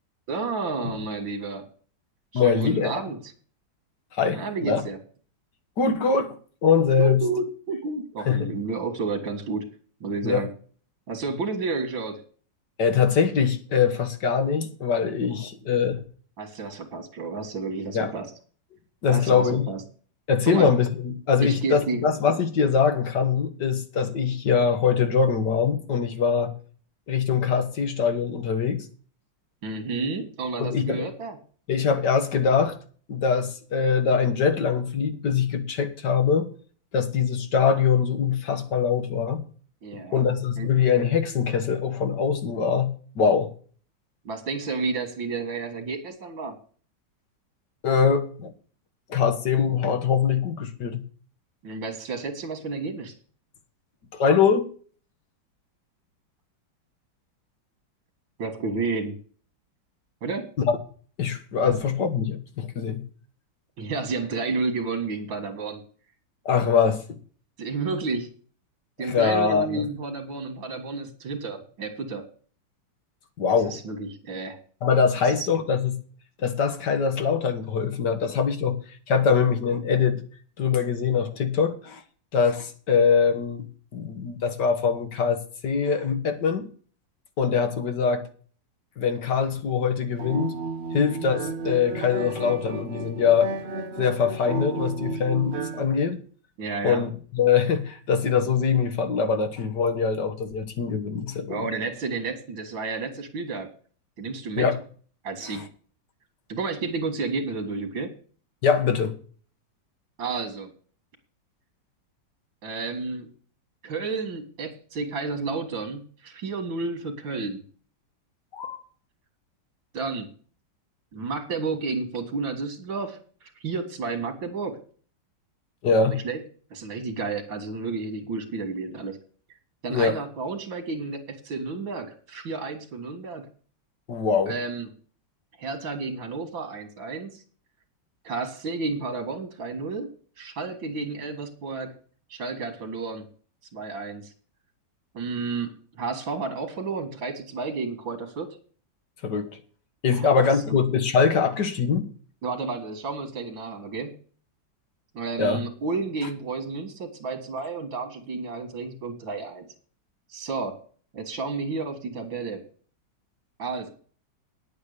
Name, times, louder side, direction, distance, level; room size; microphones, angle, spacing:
voice 1, 0.3-1.7 2.3-3.2 4.3-5.0 7.0-9.6 10.0-10.5 11.1-12.2 15.3-15.4 16.4-18.3 19.1-19.8 20.5-20.7 21.4-22.0 29.6-31.4 39.8-40.2 40.6-40.7 44.2-46.6 51.6-53.1 58.4-59.2 60.2-60.5 63.8-65.8 67.6-68.3 69.0-72.2 73.6-74.6 75.2-75.5 96.6-97.0 101.5-103.7 104.2-104.7 105.2-105.7 106.5-108.1 110.2-110.7 112.6-113.3 113.8-117.6 119.9-120.3 121.1-124.8 125.9-126.4 126.7-129.2 129.8-133.4 134.5-134.9 135.6-137.4 138.2-140.1 140.4-141.9 142.3-143.3 143.7-144.3 145.1-148.5 150.1-150.8 152.4-154.1 155.1-159.7 160.3-160.7 161.1-162.6 163.6-163.9, right 4 dB, 75° right, 2.6 m, -31 dB
voice 2, 2.3-2.9 4.1-4.8 5.8-6.3 6.6-7.2 8.3-8.5 10.2-10.4 12.8-16.0 17.9-18.1 19.0-19.6 20.3-26.5 27.1-28.9 30.6-31.1 31.7-32.8 33.1-36.5 36.9-39.4 40.1-43.5 47.8-48.5 49.1-51.0 54.1-54.7 61.2-63.0 66.5-67.2 69.0-69.8 73.4-73.8 74.8-76.0 76.4-78.8 79.1-80.2 80.6-82.0 82.3-83.7 83.9-85.4 85.6-86.7 87.4-88.3 89.0-90.5 90.9-93.5 94.0-96.2 96.8-101.7 104.6-104.8 108.6-109.2 118.5-118.8 125.8-126.2 129.9-130.2 134.1-134.5 149.2-149.5 150.0-152.1 155.4-155.6, left 6 dB, 65° left, 2.1 m, -23 dB
sound 1, 90.1-95.8, right 3 dB, 50° right, 0.9 m, -33 dB
9.6 x 8.8 x 6.7 m
omnidirectional pair, 2.1 m